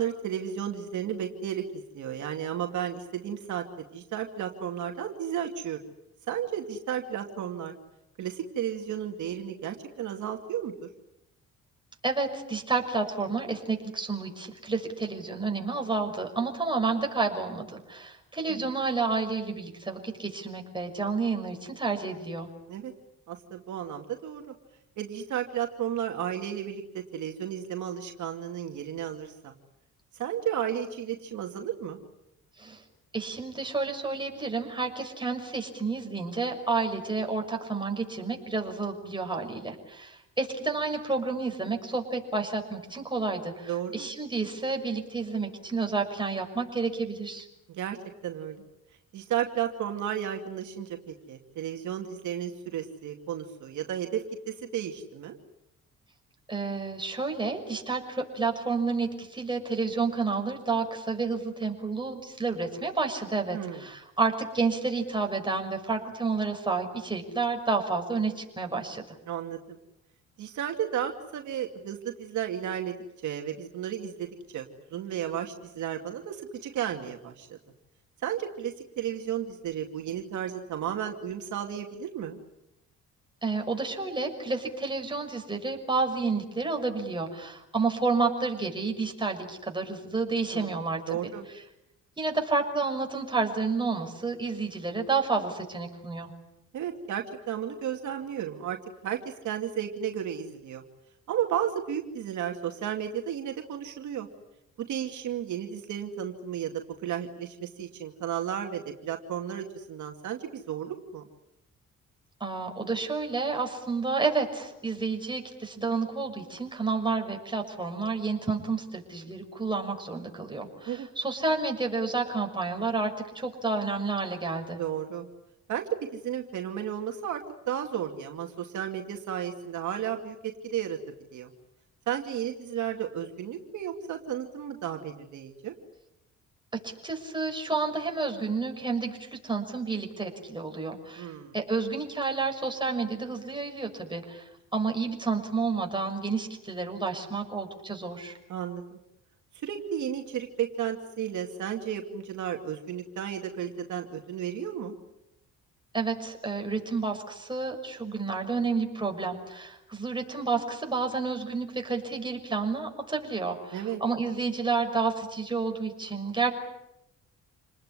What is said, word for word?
bazıları televizyon dizilerini bekleyerek izliyor. Yani ama ben istediğim saatte dijital platformlardan dizi açıyorum. Sence dijital platformlar klasik televizyonun değerini gerçekten azaltıyor mudur? Evet, dijital platformlar esneklik sunduğu için klasik televizyonun önemi azaldı ama tamamen de kaybolmadı. Hı Televizyon hı. hala aileyle birlikte vakit geçirmek ve canlı yayınlar için tercih ediliyor. Evet, aslında bu anlamda doğru. E, dijital platformlar aileyle birlikte televizyon izleme alışkanlığının yerini alırsa, sence aile içi iletişim azalır mı? E şimdi şöyle söyleyebilirim, herkes kendi seçtiğini izleyince ailece ortak zaman geçirmek biraz azalabiliyor haliyle. Eskiden aynı programı izlemek, sohbet başlatmak için kolaydı. E Doğru. şimdi ise birlikte izlemek için özel plan yapmak gerekebilir. Gerçekten öyle. Dijital platformlar yaygınlaşınca peki, televizyon dizilerinin süresi, konusu ya da hedef kitlesi değişti mi? Eee, şöyle, dijital pro platformların etkisiyle televizyon kanalları daha kısa ve hızlı tempolu diziler üretmeye başladı, evet. Hımm. Artık gençlere hitap eden ve farklı temalara sahip içerikler daha fazla öne çıkmaya başladı. Anladım. Dijitalde daha kısa ve hızlı diziler ilerledikçe ve biz bunları izledikçe uzun ve yavaş diziler bana da sıkıcı gelmeye başladı. Sence klasik televizyon dizileri bu yeni tarza tamamen uyum sağlayabilir mi? Eee, o da şöyle, klasik televizyon dizileri bazı yenilikleri alabiliyor ama formatları gereği dijitaldeki kadar hızlı Hımm, değişemiyorlar tabii. doğru. Yine de farklı anlatım tarzlarının olması izleyicilere daha fazla seçenek sunuyor. Evet, gerçekten bunu gözlemliyorum. Artık herkes kendi zevkine göre izliyor. Ama bazı büyük diziler sosyal medyada yine de konuşuluyor. Bu değişim yeni dizilerin tanıtımı ya da popülerleşmesi için kanallar ve de platformlar açısından sence bir zorluk mu? Aaa, o da şöyle, aslında evet, izleyici kitlesi dağınık olduğu için kanallar ve platformlar yeni tanıtım stratejileri kullanmak zorunda kalıyor. Evet. Sosyal medya ve özel kampanyalar artık çok daha önemli hale geldi. Doğru. Bence bir dizinin fenomen olması artık daha zor ya ama sosyal medya sayesinde hala büyük etki de yaratabiliyor. Sence yeni dizilerde özgünlük mü yoksa tanıtım mı daha belirleyici? Açıkçası şu anda hem özgünlük hem de güçlü tanıtım birlikte etkili oluyor. Hımm. E, özgün hikâyeler sosyal medyada hızlı yayılıyor tabii ama iyi bir tanıtım olmadan geniş kitlelere ulaşmak oldukça zor. Anladım. Sürekli yeni içerik beklentisiyle sence yapımcılar özgünlükten ya da kaliteden ödün veriyor mu? Evet, eee, üretim baskısı şu günlerde önemli bir problem. Hızlı üretim baskısı bazen özgünlük ve kaliteyi geri plana atabiliyor. Evet. Ama izleyiciler daha seçici olduğu için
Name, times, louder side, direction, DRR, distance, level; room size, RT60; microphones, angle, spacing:
voice 1, 0.0-3.6 3.9-5.8 6.3-7.7 8.2-10.9 18.5-18.7 22.7-22.9 23.3-24.5 25.0-29.5 30.1-32.0 43.6-44.1 47.7-48.0 48.2-48.6 49.1-55.4 63.5-63.8 69.3-69.8 70.4-73.0 73.2-77.6 78.2-82.4 90.5-90.8 91.1-91.5 96.7-98.8 99.0-100.8 101.3-104.3 104.8-111.2 120.9-121.1 124.7-125.3 125.7-131.0 131.3-131.5 132.1-135.8 141.2-141.5 148.5-149.0 149.6-155.0 163.7-164.0, right 9 dB, 75° right, 4 dB, 2.5 m, -33 dB
voice 2, 12.0-22.5 32.6-32.8 33.1-47.5 56.5-69.0 83.4-91.3 92.2-96.3 112.4-124.8 136.8-148.3 155.9-166.5, right 4 dB, 15° right, 3 dB, 6.3 m, -30 dB
28.5 x 20.0 x 9.9 m, 0.86 s
cardioid pair, 90°, 30 cm